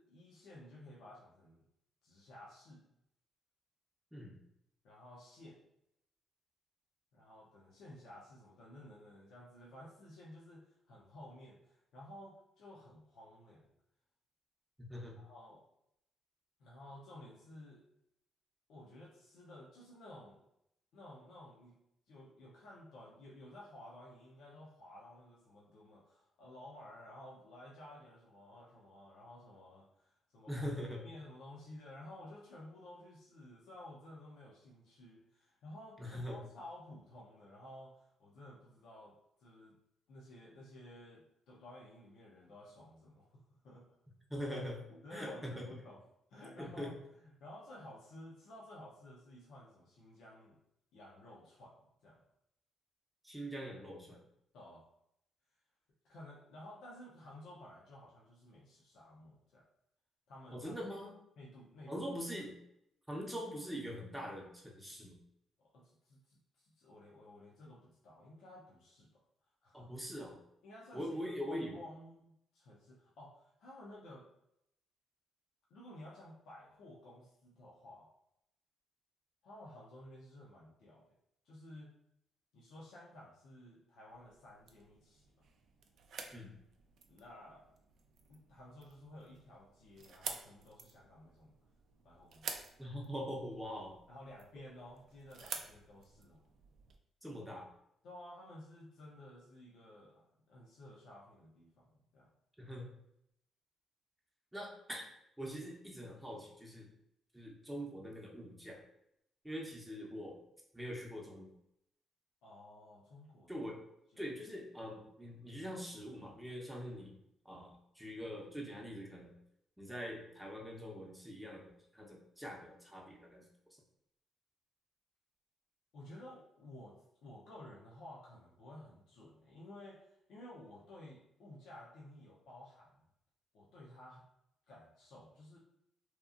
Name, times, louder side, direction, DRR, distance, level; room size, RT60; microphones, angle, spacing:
voice 1, 0.0-1.7 2.0-2.8 4.8-5.6 7.1-13.7 15.2-15.6 16.6-17.8 18.7-20.4 20.9-21.7 22.1-30.7 31.0-39.1 39.4-39.8 40.1-43.8 44.9-46.0 46.3-50.6 50.9-51.8 52.0-52.2 54.5-54.8 56.0-59.7 60.3-60.8 61.4-62.1 65.6-69.1 69.6-69.9 70.6-74.3 75.7-78.1 79.4-81.0 81.4-81.9 82.5-85.5 87.1-87.6 88.3-91.5 92.0-92.5 94.1-96.5 98.0-102.3 112.4-113.6 114.1-114.2 125.9-133.0 133.5-134.2 134.7-135.6, left 1 dB, 80° left, -5 dB, 0.6 m, -54 dB
voice 2, 14.8-15.2 30.5-31.0 36.0-36.5 44.3-45.8 46.6-46.9 53.2-54.2 60.5-61.1 61.9-62.6 63.1-65.2 69.7-70.4 70.9-71.8 86.3-86.5 92.8-93.9 97.2-97.7 102.6-102.9 104.5-105.0 105.4-106.9 107.3-108.8 109.4-110.4 110.7-111.5 113.5-113.8 114.2-117.2 117.4-119.3 119.8-123.5, equal, 5° right, -2 dB, 0.6 m, -43 dB
sound 1, 84.1-97.0, right 5 dB, 65° right, 0.3 m, -50 dB
2.8 x 2.4 x 2.4 m, 0.78 s
cardioid pair, 90°, 0 cm